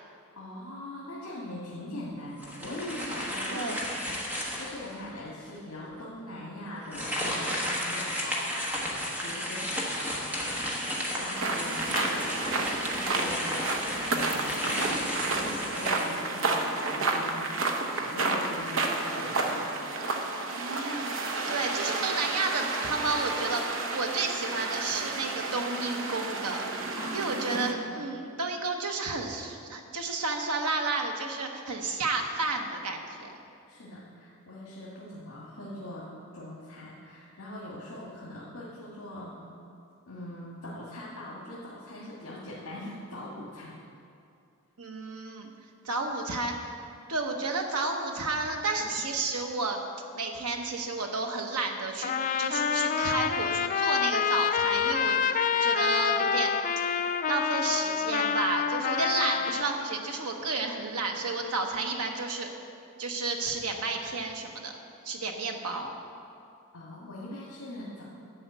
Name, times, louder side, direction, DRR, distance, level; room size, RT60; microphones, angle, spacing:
voice 1, 0.4-10.8 11.1-13.7 14.1-19.7 27.0-27.8 33.7-36.1 36.3-39.4 40.1-43.8 66.7-68.0, left 1 dB, 70° left, -6 dB, 1.8 m, -41 dB
sound 1, 2.4-4.9 5.5-5.6 6.9-16.7, equal, 5° right, 1.3 m, -33 dB
sound 2, 11.3-27.7, right 3 dB, 60° right, 0.9 m, -31 dB
voice 2, 20.5-21.2 21.5-26.6 27.1-33.4 44.8-45.5 45.8-46.7 47.1-49.8 50.1-56.5 57.3-62.5 63.0-64.7 65.0-65.9, right 3 dB, 85° right, 3 dB, 1.1 m, -31 dB
Trumpet, 52.0-59.7, left 7 dB, 35° left, 0.3 m, -27 dB
11.0 x 5.0 x 8.1 m, 2.5 s
head